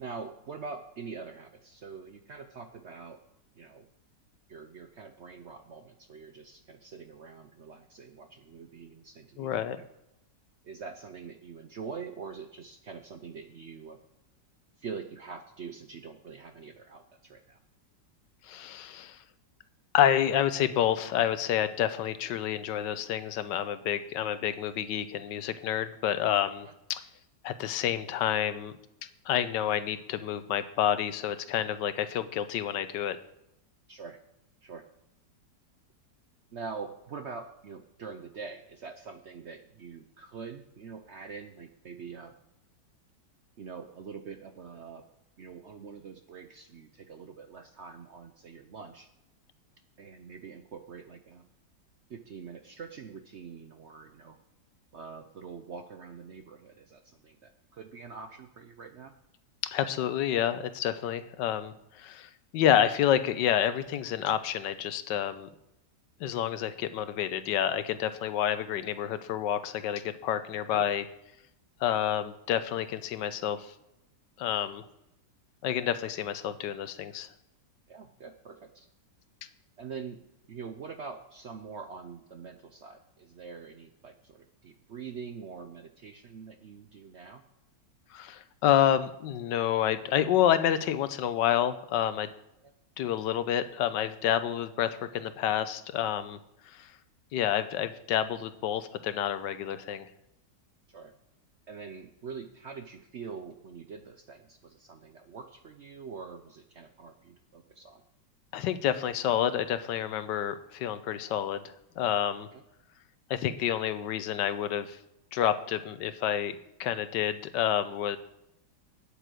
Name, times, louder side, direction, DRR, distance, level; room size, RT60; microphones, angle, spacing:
voice 1, 0.0-3.2 3.6-3.9 4.5-9.9 10.6-14.0 14.8-17.6 26.6-26.7 33.9-34.2 34.6-34.9 36.5-42.3 43.6-45.0 45.4-49.1 50.0-51.4 52.1-54.4 54.9-59.1 70.7-70.9 71.9-72.1 77.9-78.9 79.8-80.2 80.5-87.4 92.6-92.7 100.9-101.1 101.7-108.0 112.5-112.6, right 5 dB, 60° right, 7 dB, 0.7 m, -44 dB
voice 2, 9.4-9.8 18.5-19.2 19.9-27.0 27.4-28.7 29.3-33.2 59.7-65.5 66.2-71.0 71.8-73.7 74.4-74.8 75.6-77.3 88.1-92.3 93.0-96.4 96.7-96.9 97.3-100.1 108.5-112.5 113.3-115.0 115.3-118.2, left 10 dB, 85° left, 12 dB, 1.4 m, -29 dB
9.2 x 8.2 x 6.3 m, 0.86 s
omnidirectional pair, 1.9 m